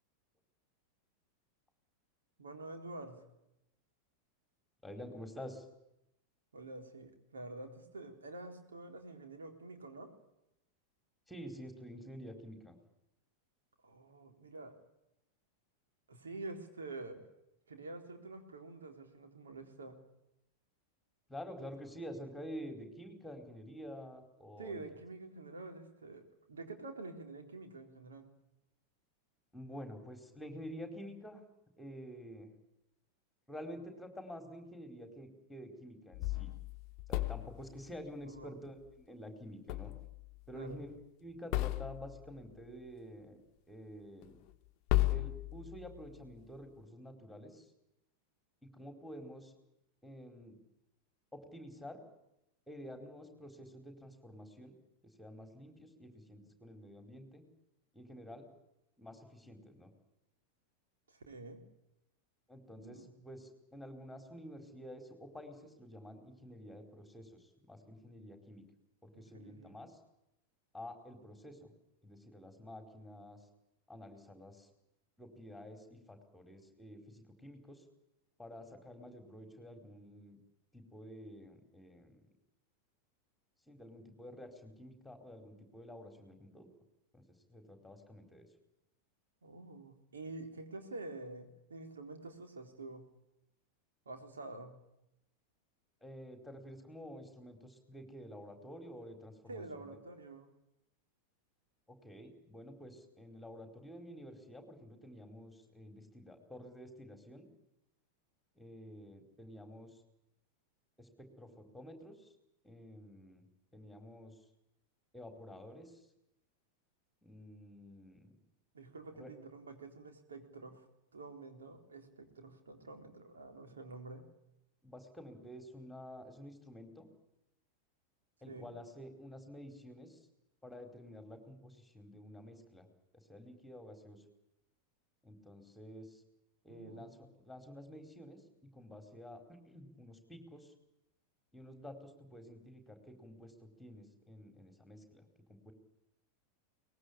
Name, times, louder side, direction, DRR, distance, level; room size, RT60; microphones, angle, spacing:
voice 1, 2.4-3.2 6.5-10.1 13.8-14.7 16.1-17.2 17.7-20.0 24.6-28.3 38.3-38.6 40.5-40.8 61.1-61.6 62.8-63.3 69.2-69.8 89.4-93.0 94.1-94.8 99.5-100.5 118.7-124.2 128.5-128.7 136.7-137.2, right 2 dB, 70° right, 4 dB, 3.8 m, -48 dB
voice 2, 4.8-5.7 11.3-12.8 21.3-24.8 29.5-31.4 31.8-32.5 33.5-36.5 37.1-39.9 40.5-40.9 41.2-43.4 43.7-44.4 45.1-47.7 48.6-49.5 50.0-50.6 51.3-52.0 52.7-54.8 55.0-57.4 57.9-58.5 59.0-59.9 62.5-68.6 69.0-70.0 70.7-71.7 72.0-73.5 73.9-74.7 75.2-77.8 78.4-80.4 80.7-82.2 83.7-86.7 87.1-88.5 96.0-99.9 101.9-107.5 108.5-110.0 111.0-112.3 112.6-113.4 113.7-114.4 115.1-116.1 117.2-118.3 119.1-119.3 124.8-127.1 128.4-130.3 130.6-132.9 133.1-134.2 135.2-136.2 136.6-138.4 138.7-140.7 141.5-145.7, equal, 5° left, 5 dB, 4.6 m, -50 dB
sound 1, 36.1-37.7 39.7-40.4 40.7-40.8 41.5-42.3 44.2-44.3 44.9-46.1, left 18 dB, 40° left, 1.1 m, -35 dB
23.0 x 20.0 x 8.6 m, 0.85 s
figure-of-eight pair, 90°, 0 cm